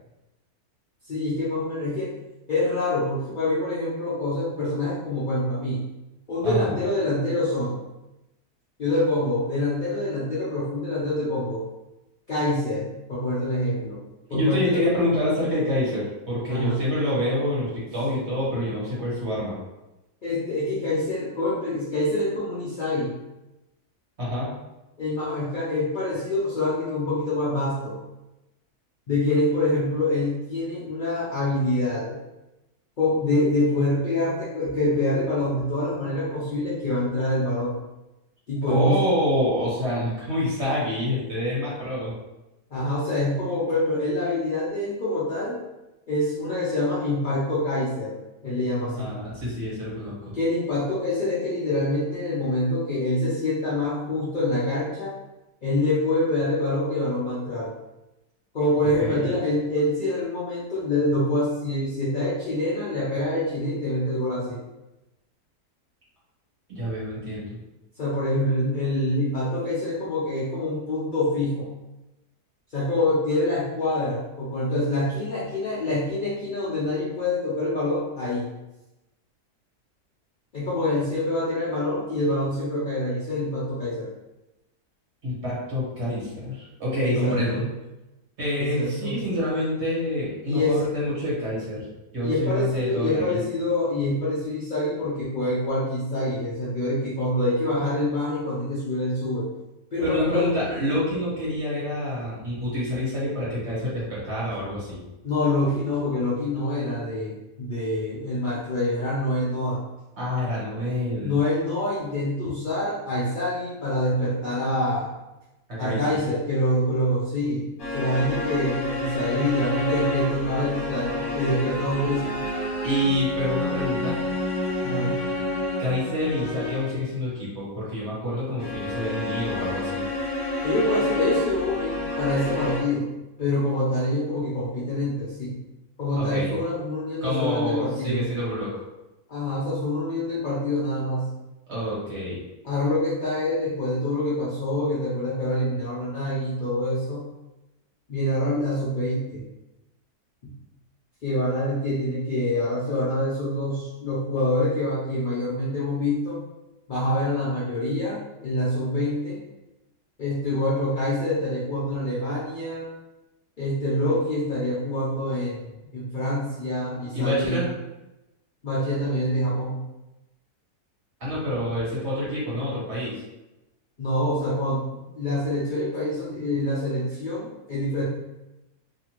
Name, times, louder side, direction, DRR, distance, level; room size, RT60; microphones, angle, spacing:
voice 1, 1.0-2.1 2.5-5.8 6.3-7.8 8.8-11.6 12.3-14.0 14.3-14.9 16.5-16.8 20.2-23.1 25.0-28.0 29.1-32.2 33.0-37.8 38.5-39.0 42.7-45.6 46.1-48.2 48.4-49.1 50.3-55.1 55.6-57.7 58.5-64.6 68.0-71.7 72.7-78.5 80.5-84.1 87.0-87.7 88.6-89.2 90.4-90.8 92.2-99.5 99.9-100.5 105.2-109.8 111.2-115.1 115.8-117.6 117.9-122.3 124.8-125.5 130.6-133.1 133.4-135.6 136.0-138.3 139.3-141.3 142.6-147.2 148.1-149.4 151.2-156.4 156.9-159.4 160.2-162.9 163.6-167.6 168.6-169.8 174.0-178.0, left 1 dB, 85° left, -8 dB, 0.4 m, -26 dB
voice 2, 6.4-6.8 14.3-19.5 24.2-24.5 38.7-42.1 48.8-50.3 59.0-59.4 66.7-67.5 85.2-87.6 88.4-93.2 100.0-105.0 110.2-111.3 115.8-116.2 122.8-124.2 125.8-130.0 136.2-136.6 137.2-138.8 141.7-142.4 167.1-167.7 171.2-173.2, left 1 dB, 45° right, -8 dB, 1.4 m, -27 dB
cellos down down, 117.8-127.1 128.6-132.8, left 1 dB, 55° left, 1.1 m, -29 dB
2.8 x 2.4 x 2.9 m, 0.99 s
omnidirectional pair, 1.7 m